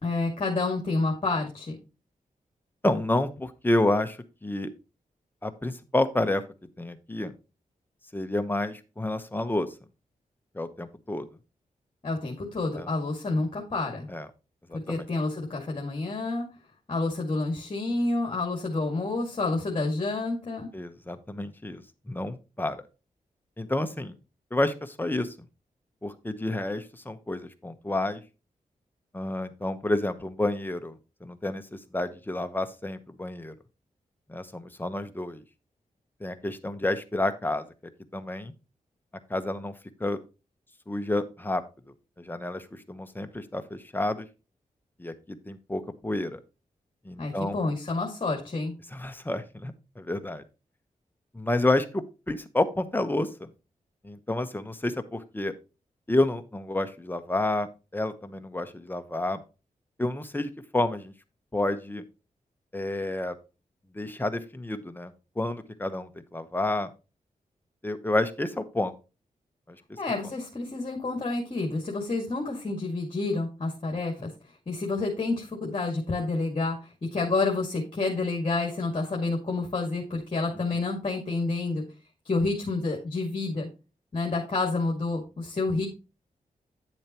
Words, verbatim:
Eh, cada um tem uma parte? Não, não, porque eu acho que a principal tarefa que tem aqui seria mais com relação à louça, que é o tempo todo, É o tempo todo, né. a louça nunca para, É, porque exatamente. tem a louça do café da manhã, a louça do lanchinho, a louça do almoço, a louça da janta. Exatamente isso, não para. Então, assim, eu acho que é só isso, porque de resto são coisas pontuais. Hã, então, por exemplo, o banheiro, você não tem a necessidade de lavar sempre o banheiro, né, somos só nós dois. Tem a questão de aspirar a casa, que aqui também a casa ela não fica suja rápido. As janelas costumam sempre estar fechadas e aqui tem pouca poeira. Ai, que Então, bom, isso é uma sorte, hein. isso é uma sorte, né, é verdade. Mas eu acho que o principal ponto é a louça. Então, assim, eu não sei se é porque eu não não gosto de lavar, ela também não gosta de lavar. Eu não sei de que forma a gente pode, eh, deixar definido, né, quando que cada um tem que lavar. Eu eu acho que esse é o ponto. Acho que esse é o É, ponto. vocês precisam encontrar um equilíbrio. Se vocês nunca se dividiram as tarefas, e se você tem dificuldade para delegar e que agora você quer delegar e você não está sabendo como fazer, porque ela também não está entendendo que o ritmo da de vida, né, da casa mudou, o seu ritmo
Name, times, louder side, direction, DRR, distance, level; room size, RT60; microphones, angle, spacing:
voice 1, 0.0-1.8 12.0-14.1 14.7-16.5 16.9-20.7 47.2-48.7 70.0-74.3 74.7-81.8 82.3-83.7 84.1-85.9, left 3 dB, 40° left, 0 dB, 2.1 m, -29 dB
voice 2, 2.8-4.7 5.4-6.4 6.8-7.3 8.1-9.7 10.5-11.2 12.7-12.9 14.1-14.3 14.7-15.0 20.7-22.8 23.6-24.1 24.5-25.5 26.0-28.2 29.1-33.5 34.3-35.4 36.2-37.7 38.1-38.5 39.3-39.7 40.0-40.2 40.9-41.6 42.2-44.3 45.0-46.4 47.0-47.6 48.9-50.4 51.3-53.5 54.0-55.5 56.1-59.4 60.0-61.1 61.5-62.0 62.7-63.3 63.9-66.9 67.8-68.9 69.7-69.8 85.7-85.8, left 1 dB, 15° left, 8 dB, 1.0 m, -29 dB
9.5 x 7.2 x 3.0 m, 0.29 s
wide cardioid pair, 90°, 14 cm